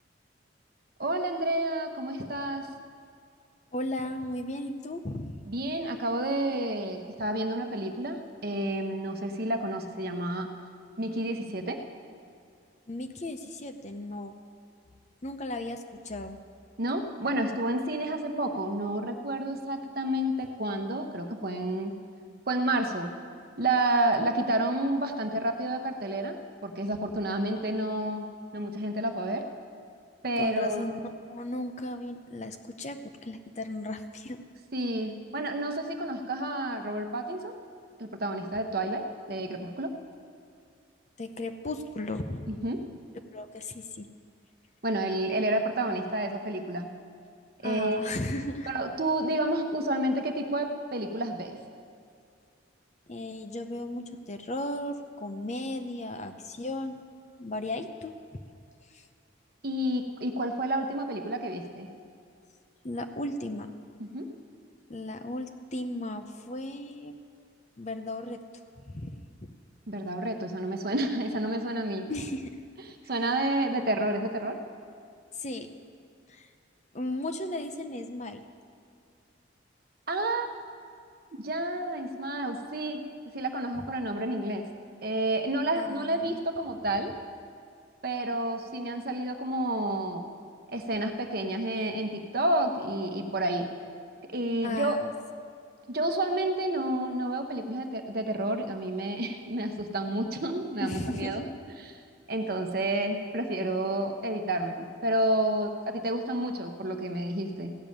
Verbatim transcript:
Hola Andrea, ¿cómo estás? Hola, muy bien, ¿y tú? Bien, acabo de... Estaba viendo una película, eh, no sé si la conoces, se llama Mickey diecisiete. Mickey diecisiete, no, nunca la había escuchado. ¿No? Bueno, estuvo en cines hace poco, no recuerdo exactamente cuándo, creo que fue en, fue en marzo. La, la quitaron bastante rápido de cartelera, porque desafortunadamente no, no mucha gente la fue a ver, Con razón, pero no, nunca vi- la escuché porque la quitaron rápido. sí, bueno, no sé si conozcas a Robert Pattinson, el protagonista de Twilight, de Crepúsculo. De Crepúsculo, Ujú. yo creo que sí, sí. Bueno, él, él era el protagonista de esa película. Ah, Eh, pero tú, digamos, usualmente, ¿qué tipo de películas ves? eh, yo veo mucho terror, comedia, acción, variadito. ¿Y, y cuál fue la última película que viste? La última, Ujú. la última fue Verdad o Reto. ¿Verdad o reto? Esa no me suena, esa no me suena a mí. Suena de, de terror, ¿es de terror? Sí, muchos le dicen Smile. Ah, ya, Smile, sí, sí la conozco por el nombre en inglés. Eh, no la, no la he visto como tal, pero sí me han salido como escenas pequeñas en, en TikTok y, y por ahí. Y yo, Ah, sí. yo usualmente no, no veo películas de, te- de terror, a mí me, me asustan mucho, me da mucho miedo, entonces prefiero evitarlo. Pero a ti te gustan mucho, por lo que me dijiste.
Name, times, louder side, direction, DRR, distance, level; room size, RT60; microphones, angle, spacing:
voice 1, 1.0-2.7 5.5-10.5 11.0-11.8 16.8-21.9 22.5-23.1 23.6-28.2 28.5-29.4 30.2-30.9 34.7-37.6 38.0-39.9 42.5-42.8 44.8-46.9 47.6-48.1 48.7-51.6 59.6-61.9 64.0-64.3 69.9-72.1 73.1-74.6 80.1-80.5 81.4-83.0 83.3-84.7 85.0-87.1 88.0-90.2 90.7-93.7 94.3-95.0 95.9-101.5 101.8-101.9 102.3-107.7, right 1 dB, 50° right, 4 dB, 1.1 m, -30 dB
voice 2, 3.7-5.4 12.9-14.3 15.2-16.4 30.4-31.0 31.3-34.4 41.2-42.6 43.3-44.1 47.6-48.7 53.1-57.0 57.4-58.2 58.9-59.0 62.8-63.7 64.9-67.1 67.8-68.4 68.9-69.5 72.1-72.6 75.4-75.7 76.3-76.5 76.9-78.4 85.7-86.4 94.6-95.1 100.8-101.5, left 1 dB, 35° left, 7 dB, 0.7 m, -35 dB
15.5 x 7.0 x 9.1 m, 2.3 s
head